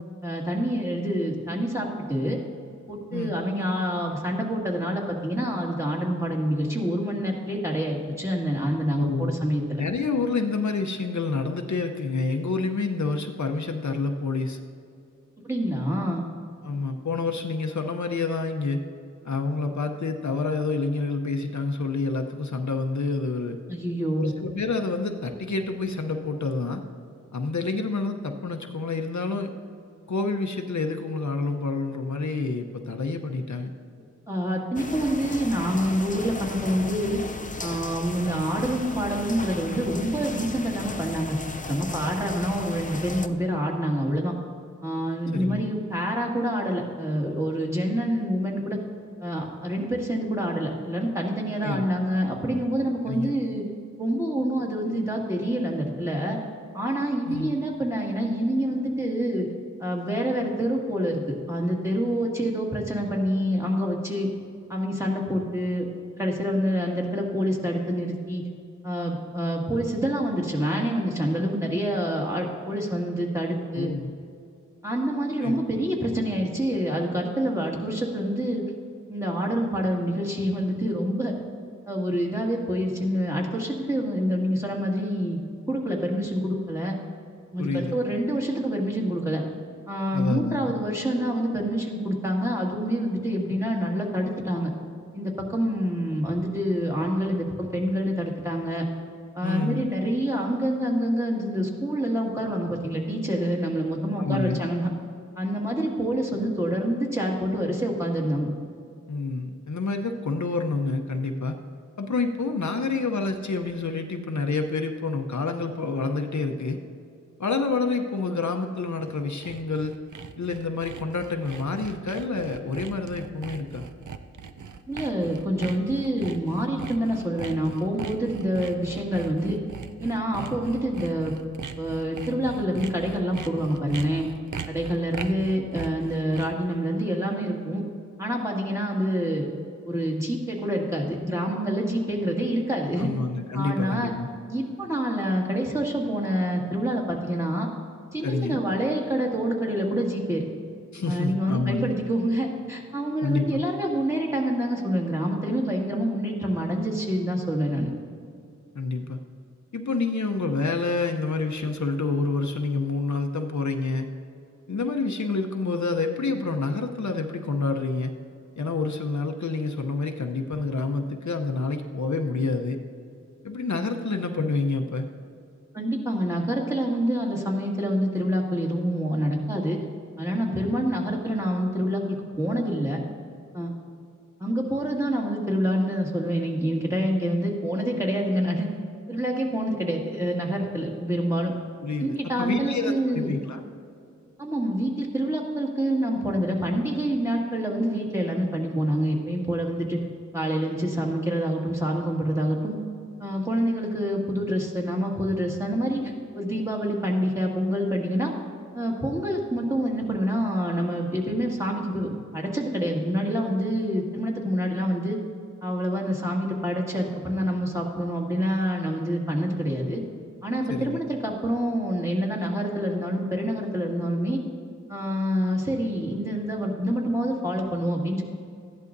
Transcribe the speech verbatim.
அ தண்ணி இது தண்ணி சாப்பிட்டுட்டு போட்டு ம். அவைங்க ஆ சண்டை போட்டதுனால பார்த்தீங்கன்னா, அந்த ஆடல் பாடல் நிகழ்ச்சி ஒரு மணி நேரத்திலேயே தடையாயி போச்சு. அந்த அந்த நாங்க ஓ! போன சமயத்துல. நெறைய ஊர்ல இந்த மாரி விஷயங்கள் நடந்துட்டே இருக்குங்க. எங்க ஊர்லயுமே இந்த வருஷம் பர்மிஷன் தரல போலீஸ். அப்படிங்களா? ஆமா. போன வருஷம் நீங்க சொன்ன மாரியே தான் இங்க அவங்கள பார்த்து தவறா ஏதோ இளைஞர்கள் பேசிட்டாங்கன்னு சொல்லி எல்லாத்துக்கும் சண்டை வந்து அது ஒரு ஐய்யய்யோ! ஒரு சில பேர் அத வந்து தட்டி கேட்டு போய் சண்டை போட்டது தான். அந்த இளைஞர் மேல தான் தப்புன்னு வச்சுக்கோங்களேன். இருந்தாலும் கோவில் விஷயத்துல எதுக்கு உங்களுக்கு ஆடலும், பாடலும்ன்ற மாரி இப்ப தடையே பண்ணிட்டாங்க. ஆ இத்தனைக்கும் வந்து நாங்க எங்க ஊர்ல பண்ணது வந்து, ஆ இந்த ஆடலும் பாடலும்ங்கிறது வந்து ரொம்ப ரீசன் இல்லாம பண்ணாங்க. சும்மா பாடுறாங்கன்னா ஒரு ரெண்டு பேர், மூணு பேர் ஆடுனாங்க அவ்வளோதான். ஆ இந்த சரிங்க. மாரி பேரா கூட ஆடல. அ ஒரு ஜென் அண்ட் வுமன் கூட அ ரெண்டு பேரும் சேர்ந்து கூட ஆடல. எல்லாரும் தனித்தனியா தான் புரியுது. ஆடுனாங்க. அப்படிங்கும்போது நமக்கு சரிங்க. வந்து ரொம்ப ஒண்ணும் அது வந்து இதா தெரியல அந்த இடத்துல. ஆனா இவிங்க ம். என்ன பண்ணாங்கன்னா, இவிங்க வந்துட்டு அ வேற வேற தெரு போல இருக்கு. அந்த தெருவ வச்சு ஏதோ பிரச்சனை பண்ணி, அங்க வச்சு அவைங்க சண்டை போட்டு, கடைசியில வந்து அந்த இடத்துல போலீஸ் தடுத்து நிறுத்தி, அ அ போலீஸ் இதெல்லாம் வந்துருச்சு. வேனே வந்துருச்சு. அந்த அளவுக்கு நெறைய ஆள் போலீஸ் வந்து தடுத்து, ஓ! அந்த மாதிரி ரொம்ப புரியுது. பெரிய பிரச்சனை ஆயிருச்சு. அதுக்கு அடுத்துல அடுத்த வருஷத்துல வந்து இந்த ஆடலும் பாடலும் நிகழ்ச்சி வந்துட்டு ரொம்ப அ ஒரு இதாவே போயிருச்சுன்னு அடுத்த வருஷத்துக்கு இந்த நீங்க சொன்ன மாதிரி குடுக்கல. பெர்மிஷன் குடுக்கல. அதுக்கு புரியுது. அடுத்து ஒரு ரெண்டு வருஷத்துக்கு பெர்மிஷன் குடுக்கல. ஆ அதான் அதான். மூன்றாவது வருஷம் தான் வந்து பெர்மிஷன் குடுத்தாங்க. அதுவுமே வந்துட்டு எப்படின்னா, நல்லா தடுத்துட்டாங்க. இந்த பக்கம் வந்துட்டு ஆண்கள், இந்த பக்கம் பெண்கள்னு தடுத்துட்டாங்க. அ அது ம். மாரி நெறைய அங்கங்க, அங்கங்க இந்த இந்த ஸ்கூல்லலாம் உட்காருவாங்க பார்த்தீங்களா, டீச்சரு நம்மள மொத்தமா உட்கார ஆமாங்க. வச்சாங்கன்னா, அந்த மாதிரி போலீஸ் வந்து தொடர்ந்து சேர் போட்டு வரிசையா உட்கார்ந்துருந்தாங்க. ம். இந்த மாரி தான் கொண்டு வரணுங்க கண்டிப்பா. அப்புறம் இப்போ நாகரீக வளர்ச்சி அப்படின்னு சொல்லிட்டு இப்ப நெறைய பேர் இப்போ நம்ம காலங்கள் இப்போ வளர்ந்துகிட்டே இருக்கு. வளர வளர இப்போ உங்க கிராமத்துல நடக்கிற விஷயங்கள், இல்ல இந்த மாரி கொண்டாட்டங்கள் மாறி இருக்கா? இல்ல ஒரே மாரி தான் இப்பவுமே இருக்கா? இல்ல கொஞ்சம் வந்து மாறியிருக்குன்னு தான் நான் சொல்லுவேன். நான் போம்போது இந்த விஷயங்கள் வந்து ஏன்னா, அப்போ வந்துட்டு இந்த அ திருவிழாக்கள்ல வந்து கடைகள்லாம் போடுவாங்க பாருங்களேன். கடைகள்லேருந்து அ இந்த ராட்டினம்லேருந்து எல்லாமே இருக்கும். ஆனா பார்த்தீங்கன்னா வந்து, ஒரு ஜிபே கூட இருக்காது. கிராமங்கள்ல ஜிபேங்கிறதே இருக்காது. ஆமாங்க. கண்டிப்பா, ஆனா, கண்டிப்பா. இப்போ நான் ல கடைசி வருஷம் போன திருவிழால பார்த்தீங்கன்னா, சின்ன சரிங்க. சின்ன வளையல் கடை, தோடு கடையில கூட ஜிபே இருக்கு. அ நீங்க வந்து ஆமாங்க. பயன்படுத்திக்கோங்க. அவங்களுக்கு வந்து கண்டிப்பா. எல்லாருமே முன்னேறிட்டாங்கன்னு தாங்க சொல்லுவேன். கிராமத்துலயுமே பயங்கரமா முன்னேற்றம் அடைஞ்சிருச்சுன்னு தான் சொல்வேன் நானு. கண்டிப்பா. இப்போ நீங்க உங்க வேலை இந்த மாரி விஷயம்னு சொல்லிட்டு ஒரு வருஷம் நீங்க மூணு நாள் தான் போறீங்க. இந்த மாரி விஷயங்கள் இருக்கும்போது, அத எப்படி அப்புறம் நகரத்துல அத எப்படி கொண்டாடுறீங்க? ஏன்னா, ஒரு சில நாட்கள் நீங்க சொன்ன மாரி கண்டிப்பா அந்த கிராமத்துக்கு அந்த நாளைக்கு போவே முடியாது. எப்படி நகரத்துல என்ன பண்ணுவீங்க அப்ப? கண்டிப்பாங்க. நகரத்துல வந்து அந்த சமயத்துல வந்து திருவிழாக்கள் எதுவும் நடக்காது. அதனால நான் பெரும்பாலும் நகரத்துல நான் வந்து திருவிழாக்களுக்கு போனதில்ல. அ அங்க போறது தான் நான் வந்து திருவிழான்னு நான் சொல்லுவேன். எனக்கு ஏன்னு கேட்டா இங்க வந்து போனதே கிடையாதுங்க நானு. திருவிழாக்கே போனது கிடையாது. அ நகரத்துல பெரும்பாலும். புரியுது. ஏன்னு கேட்டா அப்ப அந்த வீட்லயே அளவுக்கு ஏதாச்சும் பண்ணிப்பீங்களா? ஆமாமா. வீட்ல திருவிழாக்களுக்கு நாங்க போனதில்ல. பண்டிகை நாட்கள்ல வந்து வீட்ல எல்லாமே பண்ணிப்போம். நாங்க எப்பயும் போல வந்துட்டு காலையில எந்திச்சு சமைக்கிறதாகட்டும், சாமி கும்பிடுறதாகட்டும், அ குழந்தைங்களுக்கு புது ட்ரெஸ், நம்ம புது ட்ரெஸ் அந்த மாரி ஒரு தீபாவளி பண்டிகை, பொங்கல் பண்டிகைன்னா, அ பொங்கலுக்கு மட்டும் என்ன பண்ணுவேன்னா, நம்ம எப்பயுமே சாமிக்கு ப படைச்சது கிடையாது. முன்னாடிலாம் வந்து திருமணத்துக்கு முன்னாடிலாம் வந்து அவ்வளவா அந்த சாமிட்ட படைச்சு அதுக்கப்புறம் தான் நம்ம சாப்பிடணும் அப்படிலாம் நான் வந்து பண்ணது கிடையாது. ஆனா, இப்ப சரிங்க. திருமணத்திற்கு அப்புறம் என்னதான் நகரத்துல இருந்தாலும், பெருநகரத்துல இருந்தாலுமே, ஆ சரி இந்த இந்த மட் இத மட்டுமாவது ஃபாலோ பண்ணுவோம் அப்படின்னு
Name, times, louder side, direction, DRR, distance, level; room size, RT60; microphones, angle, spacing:
voice 1, 0.2-2.4 2.9-9.8 15.4-16.2 23.7-24.3 34.3-37.2 37.6-41.4 41.7-44.4 44.8-48.8 49.2-53.6 54.0-56.4 56.7-59.5 59.8-64.3 64.7-65.9 66.2-68.5 68.8-73.9 74.8-78.6 79.1-81.4 81.9-85.4 85.7-87.0 87.5-89.4 89.9-94.7 95.1-98.8 99.4-104.9 105.4-108.5 124.9-129.6 130.0-131.3 131.8-134.3 134.7-137.8 138.2-139.5 139.9-143.1 143.5-144.1 144.5-147.7 148.1-150.5 151.1-157.9 175.7-179.8 180.2-183.0 183.5-183.7 184.4-188.7 189.1-191.5 192.0-193.3 194.4-200.0 200.3-202.8 203.2-208.4 208.7-215.2 215.6-220.0 220.4-224.4 224.9-228.2, equal, 10° right, -2 dB, 2.0 m, -27 dB
voice 2, 3.1-3.4 9.0-9.3 9.8-14.6 16.6-18.8 19.2-23.6 24.2-26.8 27.3-29.5 30.1-33.7 45.3-45.6 51.6-51.9 53.1-53.3 57.3-57.6 73.7-74.1 75.4-75.5 87.6-88.0 90.1-90.6 99.4-99.9 104.2-104.7 109.1-111.6 112.0-116.8 117.4-119.9 120.4-123.8 143.0-144.3 148.2-148.6 150.9-151.9 153.2-153.6 158.7-159.2 159.7-164.1 164.7-168.1 168.6-172.8 173.4-175.1 191.8-193.6 220.7-221.0, left 3 dB, 70° left, 5 dB, 0.7 m, -28 dB
sound 1, 34.8-43.3, left 3 dB, 25° left, 0.5 m, -36 dB
Sawing, 118.8-136.7, right 6 dB, 80° right, 0.6 m, -39 dB
14.5 x 11.0 x 2.6 m, 2.4 s
wide cardioid pair, 50°, 30 cm